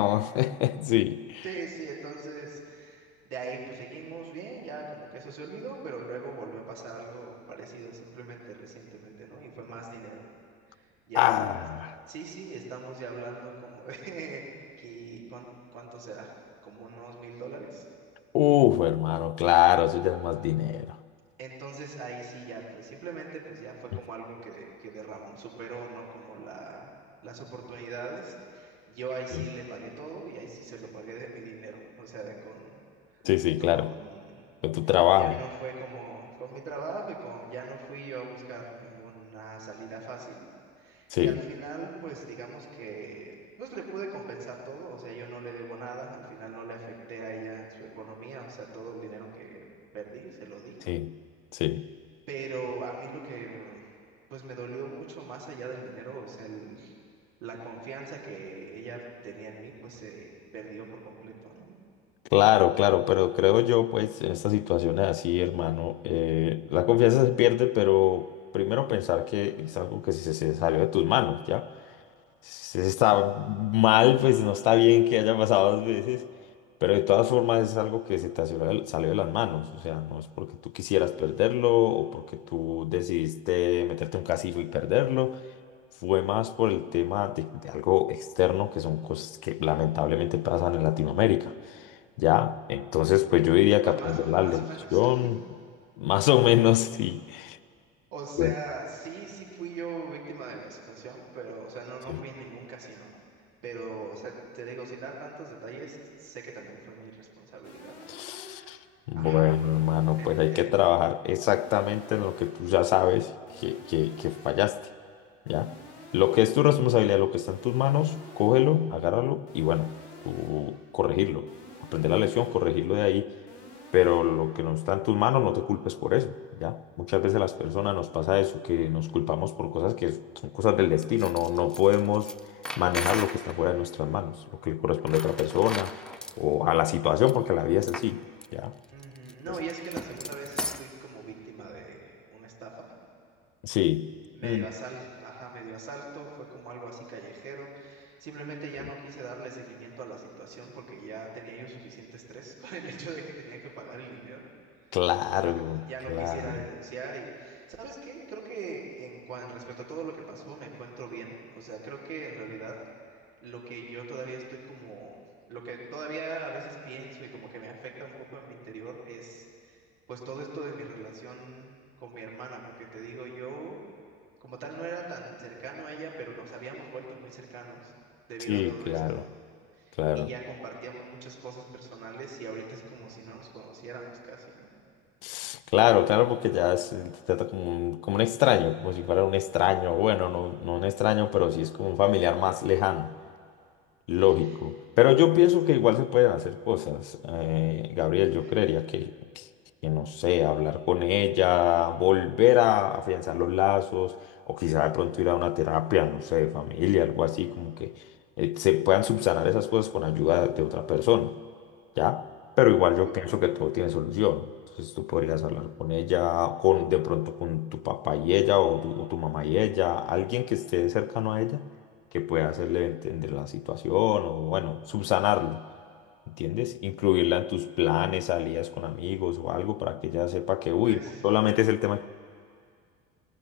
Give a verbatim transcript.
Sí. Sí, sí, entonces de ahí pues seguimos bien, ya como que eso se olvidó, pero luego volvió a pasar algo parecido simplemente recientemente, ¿no? Y fue más dinero. Ya, Ah, sí, sí, estamos ya hablando como de, ¿y cuán- cuánto será? Como unos mil dólares. uf, hermano, claro, eso ya es más dinero. Entonces ahí sí ya, pues simplemente pues ya fue como algo que, que de Ramón superó, ¿no? Como la, las oportunidades. Yo ahí sí le pagué todo y ahí sí se lo pagué de mi dinero, o sea, de con, Sí, sí, claro, con, con tu ya no trabajo. fue como con mi trabajo y con, ya no fui yo a buscar ninguna salida fácil. Y al Sí, final, pues digamos que, pues le pude compensar todo, o sea, yo no le debo nada, al final no le afecté a ella en su economía, o sea, todo el dinero que perdí se lo di. sí, sí. Pero a mí lo que pues me dolió mucho más allá del dinero, o sea, el- la confianza que ella tenía en mí, pues se perdió por completo, ¿no? Claro, claro, pero creo yo, pues, en estas situaciones así, hermano, eh, la confianza se pierde, pero primero pensar que es algo que se, se salió de tus manos, ¿ya? Si está mal, pues no está bien que haya pasado dos veces, pero de todas formas es algo que se te salió de, salió de las manos, o sea, no es porque tú quisieras perderlo o porque tú decidiste meterte en un casino y perderlo, fue más por el tema de, de algo externo que son cosas que lamentablemente pasan en Latinoamérica. Ya, entonces pues yo diría que Pues más, aprender la más o menos sí. lección, más o menos sí. O sea, sí, sí fui yo víctima de la situación, pero, o sea, no, no fui en Sí, ningún casino. Pero, o sea, te digo, sin dar tantos detalles, sé que también fue mi responsabilidad. Ajá. bueno, hermano, pues hay que En- trabajar exactamente en lo que tú ya sabes que, que, que fallaste, ¿ya? Lo que es tu responsabilidad, lo que está en tus manos, cógelo, agárralo y bueno, tú corregirlo, aprender la lección, corregirlo de ahí, pero lo que no está en tus manos no te culpes por eso, ¿ya? Muchas veces las personas nos pasa eso, que nos culpamos por cosas que son cosas del destino, no, no podemos manejar lo que está fuera de nuestras manos, lo que le corresponde a otra persona o a la situación, porque la vida es así, ¿ya? Ujú. No, y es que la segunda vez sí fui como víctima de una estafa. Sí. Medio Mm. asal, ajá, medio asalto, fue como algo así callejero. Simplemente ya no quise darle seguimiento a la situación porque ya tenía yo suficiente estrés con el hecho de que tenía que pagar el dinero. O sea, Claro, ya no quisiera claro. denunciar y, ¿sabes qué? Creo que en, cuan- respecto a todo lo que pasó me encuentro bien. O sea, creo que en realidad lo que yo todavía estoy como, lo que todavía a veces pienso y como que me afecta un poco en mi interior es pues todo esto de mi relación con mi hermana, porque te digo, yo como tal no era tan cercano a ella, pero nos habíamos vuelto muy cercanos debido a Sí, todo esto, claro, ¿no? Y claro. ya compartíamos muchas cosas personales y ahorita es como si no nos conociéramos casi, ¿no? Claro, claro, porque ya se trata como un, como un extraño, como si fuera un extraño. Bueno, no, no un extraño, pero sí es como un familiar más lejano. Lógico. Pero yo pienso que igual se pueden hacer cosas. Eh, Gabriel, yo creería que, que, no sé, hablar con ella, volver a afianzar los lazos, o quizá de pronto ir a una terapia, no sé, de familia, algo así, como que eh, se puedan subsanar esas cosas con ayuda de otra persona, ¿ya? Pero igual yo pienso que todo tiene solución. Entonces tú podrías hablar con ella, con de pronto con tu papá y ella, o tu, o tu mamá y ella, alguien que esté cercano a ella que pueda hacerle entender la situación o, bueno, subsanarlo, ¿entiendes? Incluirla en tus planes, salidas con amigos o algo para que ella sepa que, uy, no Pues solamente es el tema.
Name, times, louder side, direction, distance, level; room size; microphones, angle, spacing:
voice 1, 0.0-1.4 11.2-11.9 18.3-21.0 29.3-29.5 33.2-33.9 34.6-35.4 41.1-41.4 50.9-51.1 51.5-51.9 62.3-68.3 68.5-71.7 72.4-76.3 76.8-85.4 86.0-91.8 92.2-95.4 96.0-97.6 98.4-98.5 102.1-102.2 108.1-108.8 109.1-114.9 115.5-115.8 116.1-120.0 120.2-121.5 121.8-123.4 123.9-132.3 132.8-136.0 136.4-138.2 138.5-138.7 139.5-139.6 143.6-144.1 144.4-144.7 154.9-156.6 178.5-179.2 180.0-180.3 185.2-193.1 194.1-199.5 199.8-204.2 204.5-208.0 208.4-211.4 212.0-212.3 212.6-214.5 214.8-221.6 222.1-225.6 226.3-232.1, left 16 dB, 60° left, 0.5 m, -25 dB
voice 2, 1.4-10.3 10.7-11.7 12.1-14.4 14.8-16.3 16.6-17.8 21.4-27.0 27.2-32.8 33.1-33.2 33.7-34.5 35.2-40.5 40.8-49.7 49.9-50.8 52.3-53.8 54.3-57.0 57.4-61.8 93.8-95.0 98.1-103.1 103.6-108.0 109.2-109.5 110.2-110.6 138.9-142.9 144.4-154.5 154.9-155.0 155.3-162.8 163.4-169.8 170.1-173.8 174.4-177.9 178.3-179.3 179.8-184.7 194.4-194.6 198.4-198.5 213.0-213.1 222.5-222.6 230.8-231.2, right 4 dB, 65° right, 2.7 m, -41 dB
sound 1, 107.6-108.7 109.5-110.7 111.5-112.7 113.5-114.7 115.5-116.7 117.5-118.7 119.5-120.7 121.5-122.7 123.5-124.2, left 1 dB, 80° left, 2.3 m, -48 dB
sound 2, 131.0-133.6 135.0-136.4 137.2-137.4 137.8-138.1 138.4-138.5 138.8-140.9, left 1 dB, ahead, 0.4 m, -36 dB
19.5 x 19.0 x 3.1 m
figure-of-eight pair, 65°, 32 cm